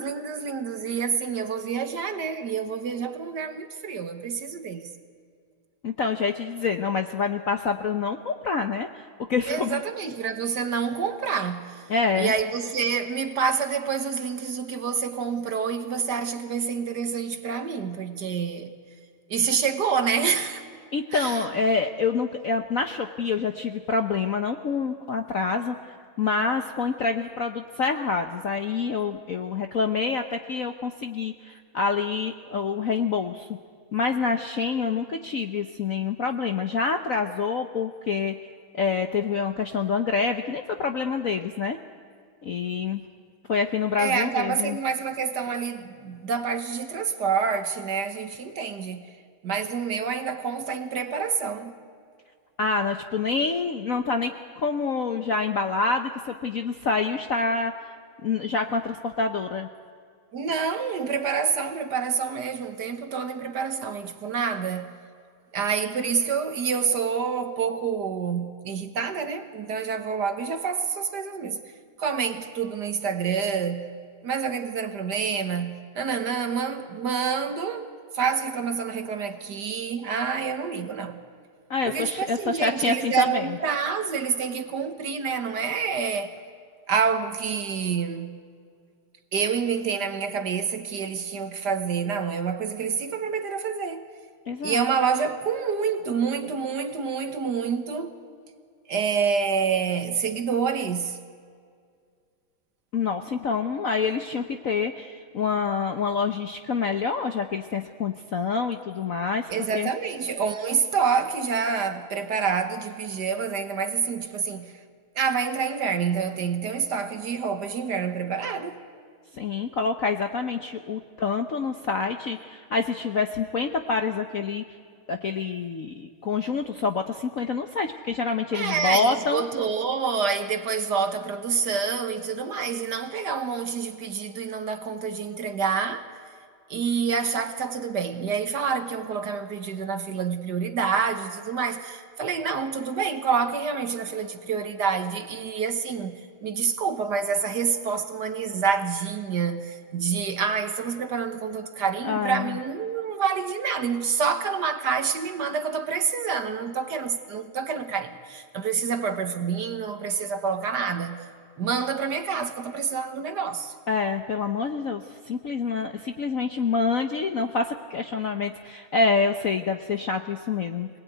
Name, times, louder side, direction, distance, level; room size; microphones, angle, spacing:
voice 1, 0.0-4.9 9.5-11.9 12.2-18.7 19.3-20.6 21.1-21.5 44.0-49.1 49.4-51.7 60.3-64.9 65.5-71.6 72.0-73.9 74.2-81.2 81.8-86.4 86.9-88.4 89.3-94.1 94.6-98.1 98.9-101.2 109.5-114.7 115.2-118.8 128.5-136.1 136.7-161.3 161.6-163.7, right 6 dB, 55° right, 1.6 m, -27 dB
voice 2, 5.8-9.8 11.9-12.3 20.9-33.5 33.9-38.3 38.7-41.8 42.4-43.0 43.5-44.8 52.6-57.7 58.2-59.7 81.7-83.6 94.5-94.8 102.9-109.5 109.7-109.9 119.4-124.6 125.1-129.4 152.0-152.6 163.9-170.9, left 4 dB, 55° left, 1.0 m, -27 dB
25.5 x 19.0 x 9.3 m
omnidirectional pair, 2.4 m